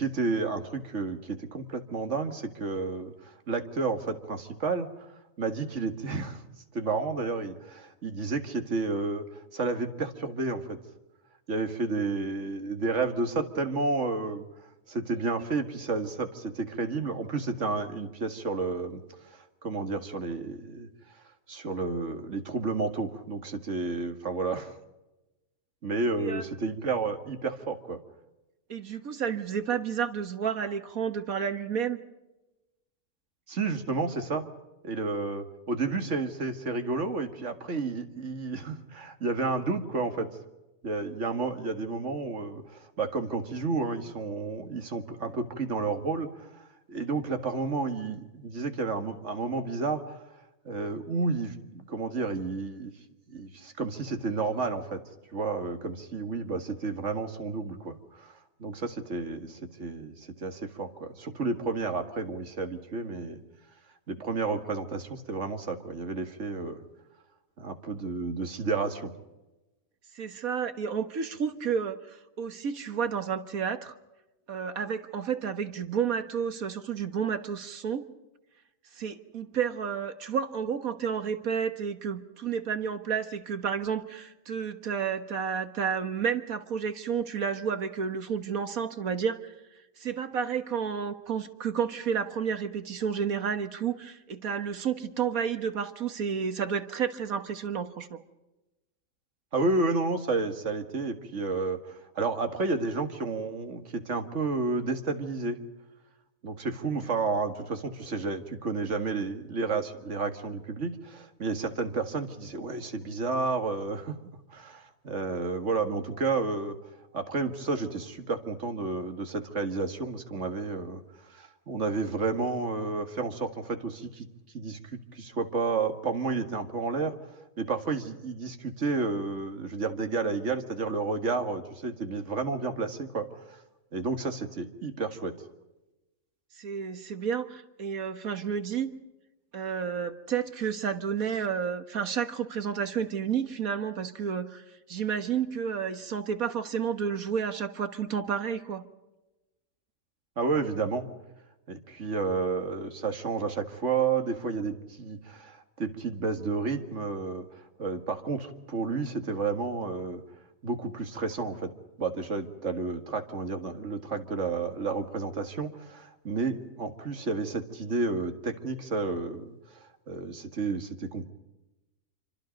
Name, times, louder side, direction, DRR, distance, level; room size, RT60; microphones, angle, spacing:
voice 1, 0.0-5.1 5.4-6.4 6.7-9.3 9.5-10.8 11.5-14.5 14.9-19.0 19.3-20.9 21.5-24.7 25.8-28.0 33.5-34.5 34.8-40.3 40.8-50.2 50.7-52.9 53.3-55.0 55.3-58.3 58.6-63.4 64.1-66.8 67.6-69.1 99.5-105.6 106.4-114.2 114.5-116.8 117.1-121.0 121.3-124.3 124.5-127.1 127.6-133.6 133.9-135.5 150.4-151.1 151.7-160.2 160.6-161.7 162.0-171.3, right 3 dB, 55° right, 7 dB, 2.2 m, -31 dB
voice 2, 28.7-32.0 70.1-73.9 74.5-78.1 78.9-89.5 90.0-98.2 136.6-138.9 139.5-148.8, right 7 dB, 75° right, 9 dB, 1.9 m, -31 dB
27.5 x 25.5 x 5.3 m, 1.0 s
omnidirectional pair, 1.5 m